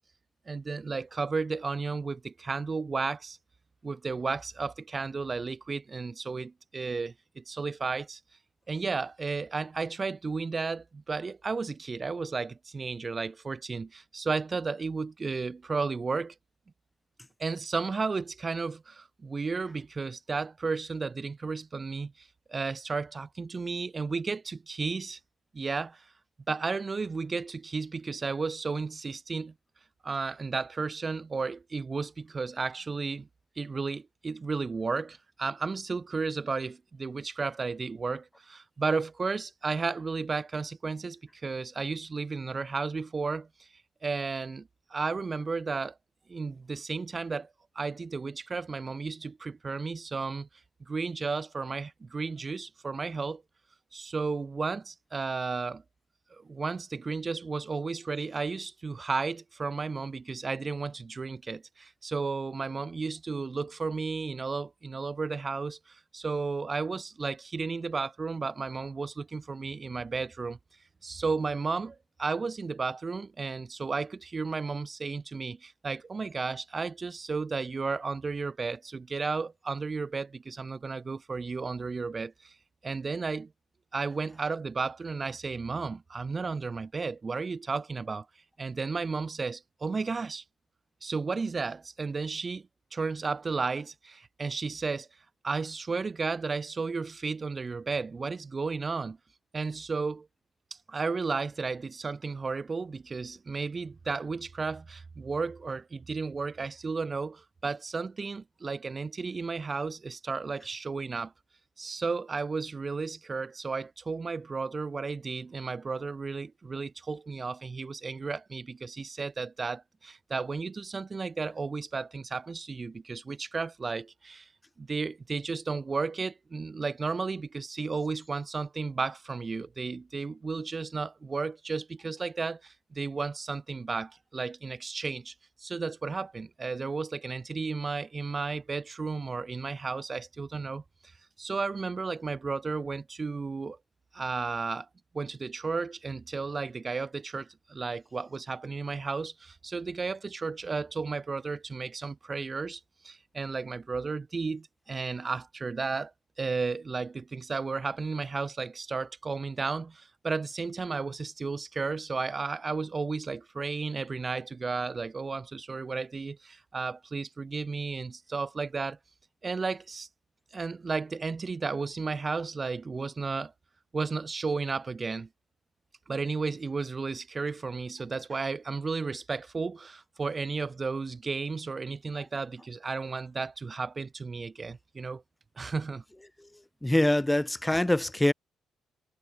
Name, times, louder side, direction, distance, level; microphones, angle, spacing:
voice 1, 0.5-3.4 3.8-8.2 8.7-16.3 17.4-25.2 25.5-26.0 26.5-29.5 30.0-33.3 33.6-43.7 44.0-45.9 46.3-47.5 47.8-50.5 50.9-53.4 53.9-55.8 56.3-70.6 71.0-82.5 82.8-83.5 83.9-88.3 88.6-90.4 91.0-92.7 92.9-95.1 95.4-99.2 99.5-100.3 100.9-111.3 111.8-124.5 124.8-135.3 135.6-140.8 141.4-143.8 144.1-144.9 145.1-156.1 156.4-169.0 169.4-170.1 170.5-173.5 173.9-175.3 176.1-185.2 185.6-186.0, right 4 dB, 30° right, 0.3 m, -33 dB
voice 2, 186.8-188.3, left 1 dB, 10° left, 0.7 m, -24 dB
cardioid pair, 90°, 0 cm